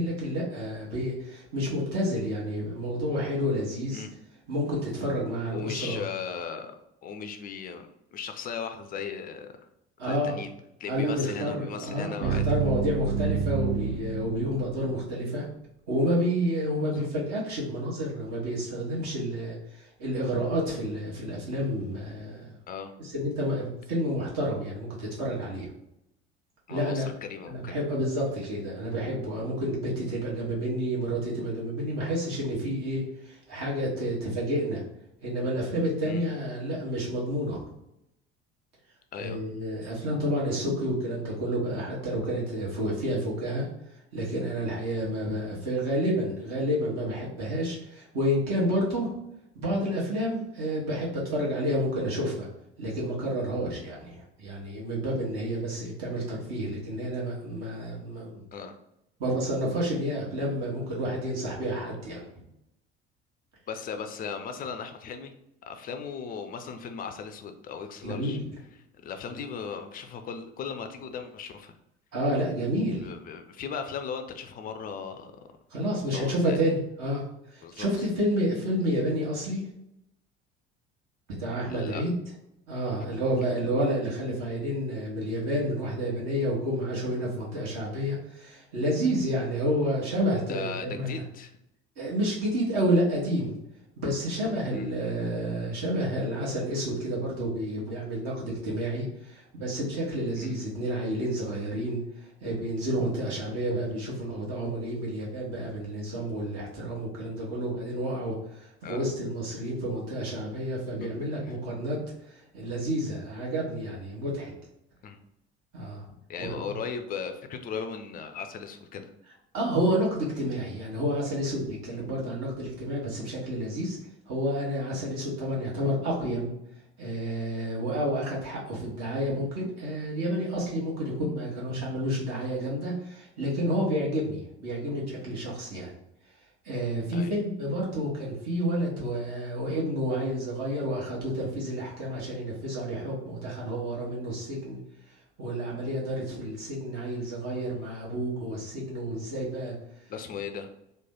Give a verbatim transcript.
لكن لا مش مبتذل، يعني موضوع حلو لذيذ مم. ممكن تتفرج مع ومش الأسرة. آه، ومش بي مش شخصية واحدة زي زي اه التانيين، تلاقيه انا بيمثل هنا بيختار وبيمثل اه هنا وعادي. بيختار مواضيع مختلفة وبي... وبيقوم بأدوار مختلفة، وما بي... وما بيفاجئكش بمناظر، ما بيستخدمش ال... الإغراءات في ال... في الأفلام. آه، اه بس إن أنت م- فيلم محترم يعني ممكن تتفرج عليه. هو لا الأسرة أنا الكريمة أنا وكده. بحب بالظبط كده، أنا بحبه. ممكن بنتي تبقى جنب مني، مراتي تبقى جنب مني، ما أحسش إن في إيه حاجة ت... تفاجئنا. إنما الأفلام مم. التانية لا، مش مضمونة. أيوه. الافلام طبعا السكري والكلام ده كله بقى، حتى لو كانت فو- فيها فكاهه، لكن انا الحقيقه ما ما- في غالبا غالبا ما بحبهاش. وان كان برضو بعض الافلام آه، بحب اتفرج عليها، ممكن اشوفها لكن ما اكررهاش، يعني يعني من باب ان هي بس بتعمل ترفيه، لكن انا ما ما ما, اه ما بصنفهاش ان هي افلام ممكن الواحد ينصح بيها حد يعني. بس بس مثلا أحمد حلمي أفلامه، مثلا فيلم عسل أسود أو إكس لارج، جميل. الأفلام دي ب- بشوفها كل كل ما تيجي قدامي بشوفها. اه لا ب- جميل. ب- في بقى أفلام لو أنت تشوفها مرة خلاص مش تقعد هتشوفها تاني. تاني. اه شفت بالظبط. فيلم فيلم ياباني اصلي بتاع احمد لا. عيد. اه اللي هو بقى الولد اللي خلف عيلين من اليابان، من واحده يابانيه، وجم عاشوا هنا في منطقه شعبيه. لذيذ يعني، هو شبه ده ده تقريبا. جديد. مش جديد قوي، لا قديم. بس شبه ال- آه، شبه العسل الاسود كده برضه، بي- بيعمل نقد اجتماعي بس بشكل مم. لذيذ. اتنين عيلين صغيرين آه، بينزلوا منطقه شعبيه بقى، بيشوفوا الاوضاع، هم جايين من اليابان بقى، من النظام والاحترام والكلام ده كله، وبعدين وقعوا في اه وسط المصريين في منطقه شعبيه، فبيعمل لك مقارنات لذيذه. عجبني يعني، مضحك. مم. اه يعني قريب، فكرته قريبة من عسل اسود كده. اه هو نقد اجتماعي يعني، هو عسل اسود بيتكلم برضه عن النقد الاجتماعي بس بشكل لذيذ. هو انا عسل اسود طبعا يعتبر اقيم آه وأ- واخد حقه في الدعايه. ممكن آه الياباني اصلي ممكن يكون ما كانوش عملوش دعايه جامده، لكن هو بيعجبني بيعجبني بشكل شخصي يعني. آه في اي. فيلم برضه كان فيه ولد و... وابنه عيل صغير، واخدوه تنفيذ الاحكام عشان ينفذوا عليه حكم، ودخل هو ورا منه السجن، والعمليه دارت في السجن، عيل صغير مع ابوه جوه السجن، وازاي بقى. ده اسمه ايه ده؟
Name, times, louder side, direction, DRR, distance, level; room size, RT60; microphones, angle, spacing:
voice 1, 0.0-4.0 4.5-6.0 10.0-10.4 10.9-15.4 15.9-22.5 23.0-25.7 26.7-27.1 27.4-34.8 35.2-37.6 39.2-43.7 44.1-49.1 49.5-52.5 52.8-58.4 59.2-62.2 68.0-68.4 72.1-73.1 75.7-77.2 77.5-79.6 81.4-82.1 82.7-91.2 92.0-93.5 94.0-102.0 102.4-112.0 112.3-114.5 115.7-116.0 116.4-116.7 119.5-124.0 124.3-126.5 127.0-135.9 136.6-144.8 145.4-149.7, equal, 50° right, -4 dB, 1.3 m, -30 dB
voice 2, 5.5-6.8 7.0-9.5 10.0-10.5 10.8-12.5 14.8-14.9 17.0-17.1 22.7-22.9 26.7-27.8 36.0-36.2 39.1-39.4 58.5-58.7 63.7-65.3 65.6-68.4 69.0-71.7 73.0-75.3 76.1-76.6 77.6-77.9 81.7-82.0 90.5-91.5 94.7-94.9 100.4-100.6 108.8-109.1 111.0-111.1 111.4-111.6 115.0-115.2 116.3-119.1 121.9-122.1 137.1-137.3 150.1-150.7, left 6 dB, 25° left, 7 dB, 0.4 m, -37 dB
sound 1, 11.0-15.1, right 7 dB, 70° right, 0.5 m, -30 dB
3.1 x 2.1 x 3.7 m, 0.83 s
figure-of-eight pair, 60°, 34 cm